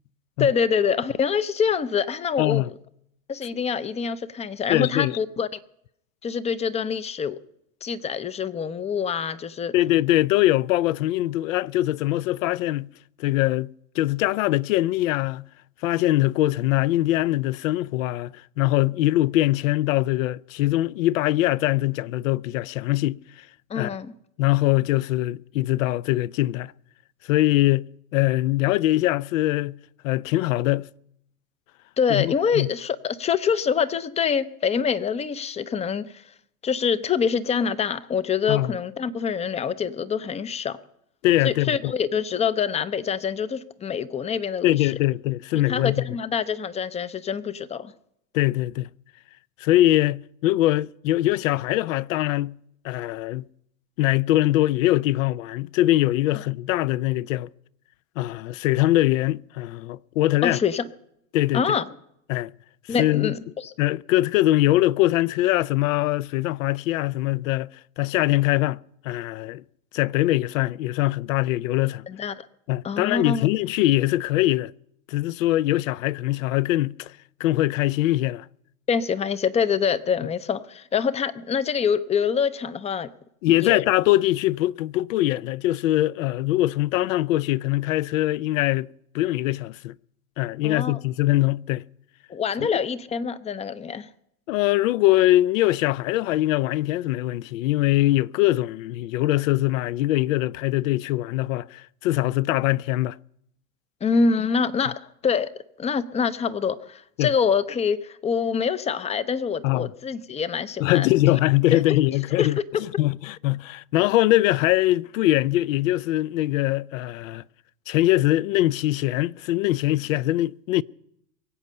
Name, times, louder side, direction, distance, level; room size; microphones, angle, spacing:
voice 1, 0.4-2.7 3.3-5.5 6.2-7.4 7.8-9.7 23.7-24.1 32.0-36.1 36.6-40.8 41.4-44.9 45.5-47.9 60.4-60.8 61.5-61.8 62.9-63.7 72.1-72.5 72.8-73.5 78.9-83.1 83.6-83.8 90.6-91.0 92.3-94.1 104.0-105.5 105.8-111.4 111.7-112.0 112.4-112.5, left 6 dB, 15° left, 0.5 m, -25 dB
voice 2, 2.4-2.7 4.7-5.2 9.7-12.9 13.2-15.4 15.8-23.2 23.7-24.0 24.4-26.7 27.3-29.8 30.0-30.9 32.1-32.7 38.5-38.7 41.2-41.9 44.6-46.0 48.3-48.9 49.6-52.5 52.8-53.5 54.0-57.5 58.2-60.6 61.3-61.8 62.3-62.5 63.0-63.3 63.8-67.7 68.0-68.8 69.0-69.6 69.9-72.1 72.7-74.7 75.1-77.1 77.4-78.4 83.4-88.9 89.1-90.0 90.4-91.8 92.6-92.7 94.5-103.2 107.2-107.3 109.6-109.9 110.8-112.6 113.0-117.4 117.9-120.8, left 16 dB, 70° left, 0.5 m, -22 dB
23.0 x 8.1 x 5.5 m
hypercardioid pair, 110°, 42 cm